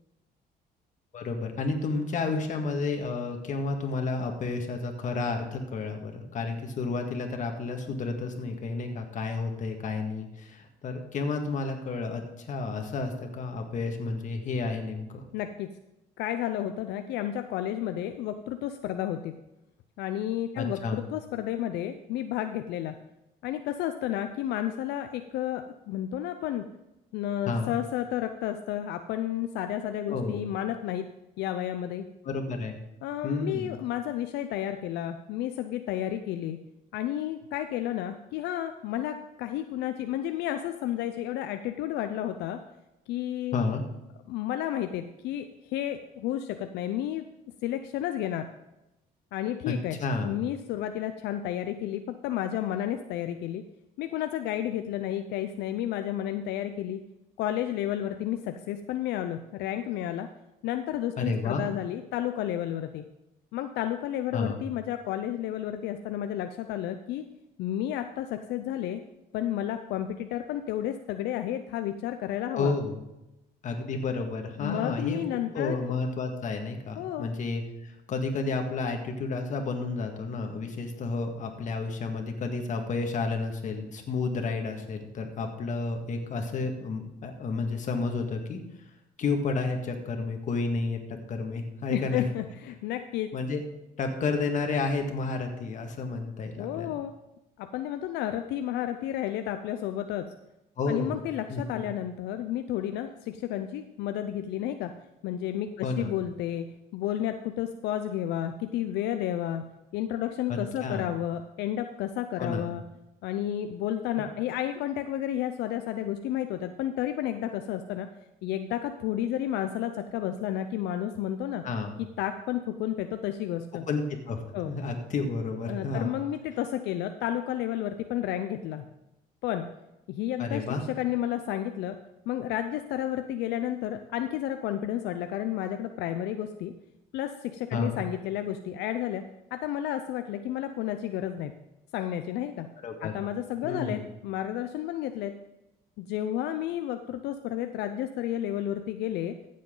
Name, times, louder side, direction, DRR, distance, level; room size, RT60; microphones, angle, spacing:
voice 1, 1.1-15.1 20.6-21.0 27.5-27.7 30.1-30.4 32.2-32.8 33.2-33.8 43.5-43.8 49.7-50.3 61.2-61.6 64.3-64.6 72.6-73.0 73.6-88.6 89.2-91.0 91.3-92.3 93.3-93.6 94.0-96.9 100.8-101.9 105.8-106.1 110.5-111.1 112.4-112.7 121.6-121.9 123.9-126.1 130.4-130.8 137.7-138.0 142.8-143.1 143.6-144.0, left 3 dB, 45° left, 4 dB, 1.8 m, -31 dB
voice 2, 15.3-15.7 16.2-19.4 20.0-22.9 23.4-26.7 27.1-31.0 31.4-32.1 33.0-36.6 36.9-42.6 43.1-43.6 44.3-47.3 47.6-48.5 49.3-50.0 50.2-53.6 54.0-57.0 57.4-60.3 60.6-63.0 63.5-67.2 67.6-69.0 69.3-72.8 74.6-75.7 77.0-77.3 91.9-93.3 96.6-97.1 97.6-100.3 100.9-104.9 105.2-106.7 106.9-109.7 109.9-112.8 113.2-118.1 118.4-121.6 122.0-123.9 124.5-124.7 125.6-128.8 129.4-129.7 130.1-132.0 132.3-136.7 137.1-139.2 139.5-141.5 141.9-142.7 143.0-145.3 146.0-149.3, left 11 dB, 85° left, 8 dB, 0.6 m, -31 dB
14.5 x 7.5 x 3.9 m, 0.91 s
cardioid pair, 110°, 17 cm